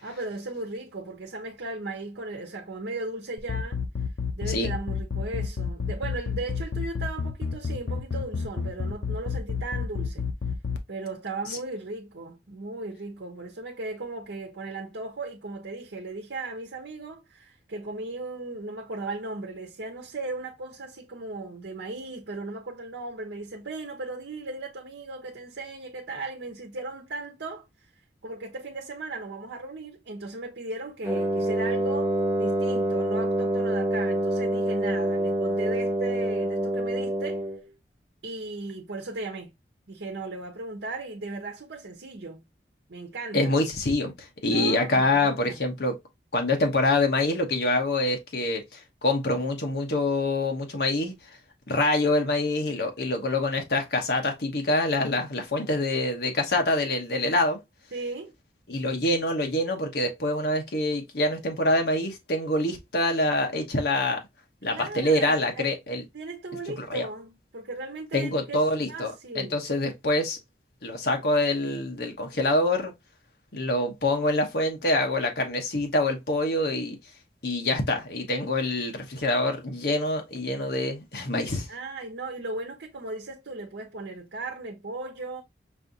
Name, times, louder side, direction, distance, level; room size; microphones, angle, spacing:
voice 1, 0.0-3.8 4.3-10.3 10.9-27.7 28.2-37.4 38.2-39.5 39.9-42.4 42.9-43.5 44.5-45.6 57.9-58.3 64.6-65.7 66.1-69.6 81.7-85.4, right 2 dB, 90° right, 0.9 m, -37 dB
sound 1, 3.4-10.8, left 5 dB, 85° left, 0.7 m, -29 dB
Wind instrument woodwind instrument, 31.0-37.6, right 1 dB, 10° right, 0.6 m, -26 dB
voice 2, 43.3-45.9 46.3-51.1 51.7-57.6 58.7-64.2 64.6-66.0 66.9-67.0 68.1-70.4 70.8-72.9 73.5-77.0 77.4-81.7, left 2 dB, 65° left, 1.0 m, -25 dB
5.4 x 2.6 x 2.7 m
head